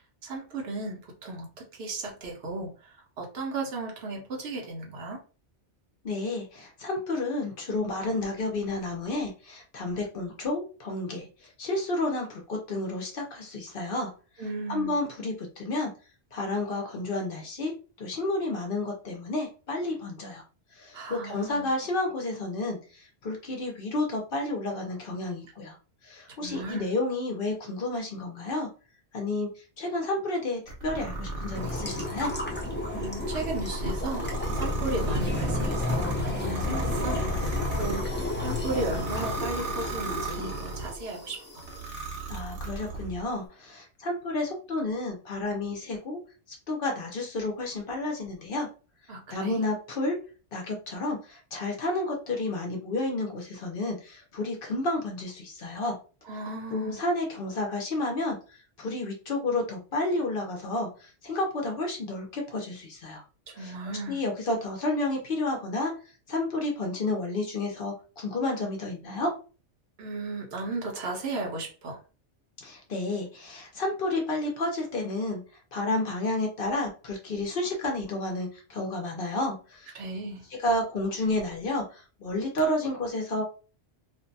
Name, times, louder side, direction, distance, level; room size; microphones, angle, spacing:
voice 1, 0.2-5.2 14.4-15.0 20.9-21.7 26.4-26.9 32.9-34.2 34.5-38.2 38.4-41.7 49.1-49.6 56.2-57.0 63.5-64.2 70.0-72.0 79.9-80.4, right 2 dB, 65° right, 0.9 m, -35 dB
voice 2, 6.0-11.3 11.6-14.1 14.7-15.9 16.3-17.7 18.0-20.4 20.8-25.8 26.0-28.7 29.1-29.5 29.8-32.3 42.3-46.2 46.7-48.7 49.3-50.2 50.5-56.0 56.7-58.4 58.8-63.2 63.6-63.7 64.1-65.9 66.3-69.3 72.6-75.4 75.7-79.9 80.6-83.4, left 2 dB, 55° left, 0.8 m, -31 dB
sound 1, 30.7-41.0 41.5-43.2, right 1 dB, 85° right, 1.1 m, -34 dB
sound 2, 31.5-42.0, left 2 dB, 15° left, 0.3 m, -33 dB
2.5 x 2.1 x 2.5 m
omnidirectional pair, 1.2 m